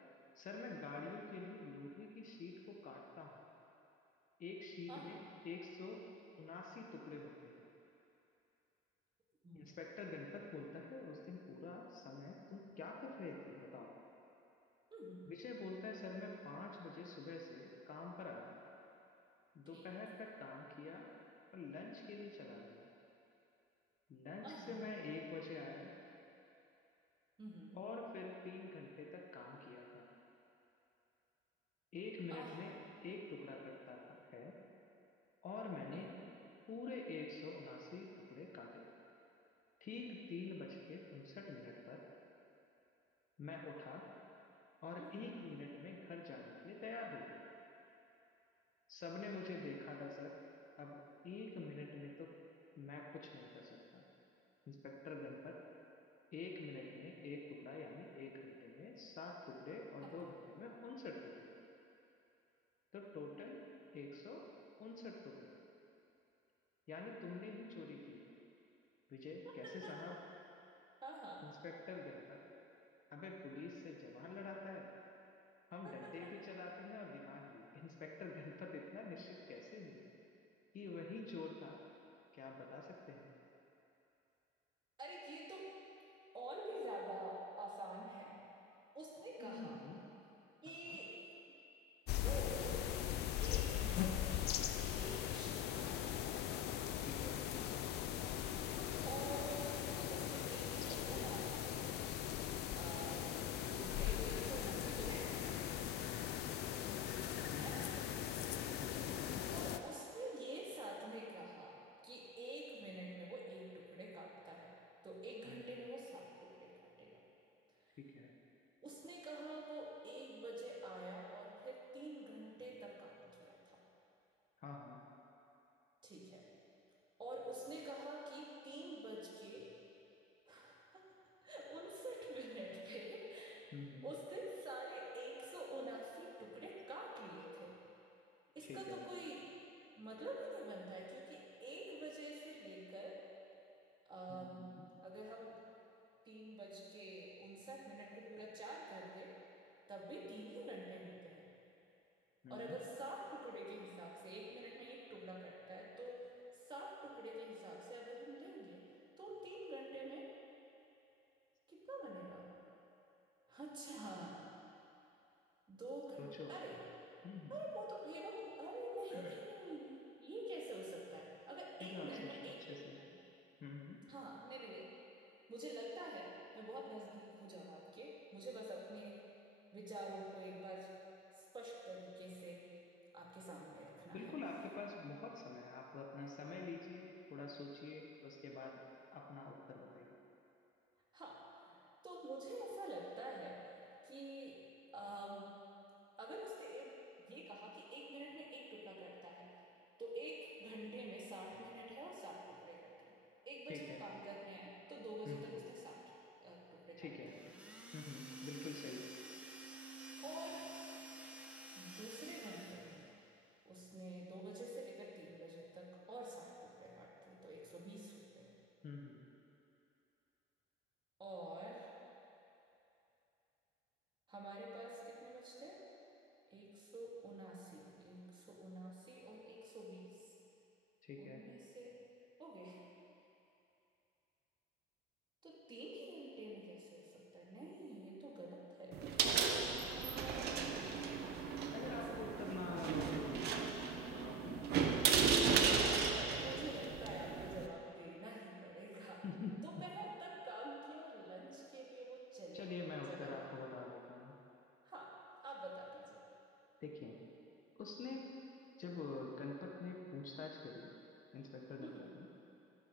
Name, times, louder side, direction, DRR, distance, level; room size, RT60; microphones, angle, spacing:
voice 1, 0.4-3.3 4.4-5.2 5.4-6.0 6.4-7.5 9.5-13.9 15.2-18.6 19.5-21.1 21.5-22.9 24.1-25.9 27.7-30.1 31.9-32.7 33.0-34.5 35.4-36.1 36.7-38.9 39.8-42.0 43.4-44.0 44.8-47.4 48.9-50.3 50.8-52.3 52.8-54.0 54.7-55.5 56.3-61.5 62.9-63.6 63.9-64.4 64.8-65.5 66.9-68.3 69.1-70.2 71.4-72.4 73.1-74.9 75.7-80.1 80.7-81.8 82.3-83.3 89.4-90.0 90.7-91.0 97.0-97.4 107.5-107.9 108.6-109.2 115.5-115.6 118.0-118.3 124.6-125.0 133.7-134.1 138.6-139.0 144.3-144.8 152.4-152.8 166.2-166.5 167.2-167.5 169.1-169.3 171.8-172.1 172.7-173.0 173.6-174.0 184.1-188.8 189.1-190.1 203.7-204.0 205.2-205.5 207.0-207.3 207.9-209.0 218.8-219.2 231.0-231.4 241.7-244.6 249.2-249.5 252.5-254.3 256.8-257.2 257.8-258.2 258.8-260.9 261.3-262.3, left 4 dB, 50° left, 0 dB, 1.4 m, -48 dB
voice 2, 4.9-5.2 9.4-9.7 14.9-15.2 19.7-19.9 24.4-24.8 27.4-27.8 32.3-32.8 35.9-36.2 45.0-45.4 60.0-60.1 69.4-69.9 71.0-71.5 75.8-76.3 85.0-85.7 86.3-88.4 88.9-89.8 90.6-91.1 92.1-92.8 93.4-94.5 95.0-96.3 99.0-99.8 100.1-101.8 102.7-103.3 103.7-105.8 107.6-107.9 109.5-114.7 115.0-117.2 117.7-118.0 118.8-123.8 126.0-126.5 127.2-129.7 130.5-131.0 131.4-133.6 134.0-137.8 138.5-139.4 140.0-143.2 144.1-144.7 145.0-145.5 146.2-149.3 149.9-151.5 152.5-158.8 159.2-160.3 161.7-162.5 163.5-164.5 165.7-166.8 167.5-169.9 170.2-172.6 173.0-173.1 174.1-174.9 175.5-179.1 179.7-180.9 181.4-182.7 183.1-184.4 191.1-191.4 191.7-191.8 192.0-194.6 194.9-195.5 196.2-199.5 200.0-203.1 203.5-206.0 206.4-207.1 208.8-208.9 210.2-210.7 211.8-213.1 213.7-218.5 221.2-221.9 224.3-225.8 226.5-230.3 231.2-231.9 232.4-232.8 235.4-239.0 239.8-240.6 242.1-242.4 245.5-249.2 249.6-253.5 254.8-255.1 255.4-256.2 261.8-262.1, right 1 dB, 25° right, -3 dB, 2.5 m, -49 dB
sound 1, 92.1-109.8, left 11 dB, 80° left, 0.6 m, -40 dB
sound 2, 207.3-213.1, right 2 dB, 5° right, 1.0 m, -52 dB
sound 3, 238.9-247.7, right 6 dB, 75° right, 1.0 m, -36 dB
13.5 x 8.3 x 5.3 m, 2.8 s
cardioid pair, 110°, 17 cm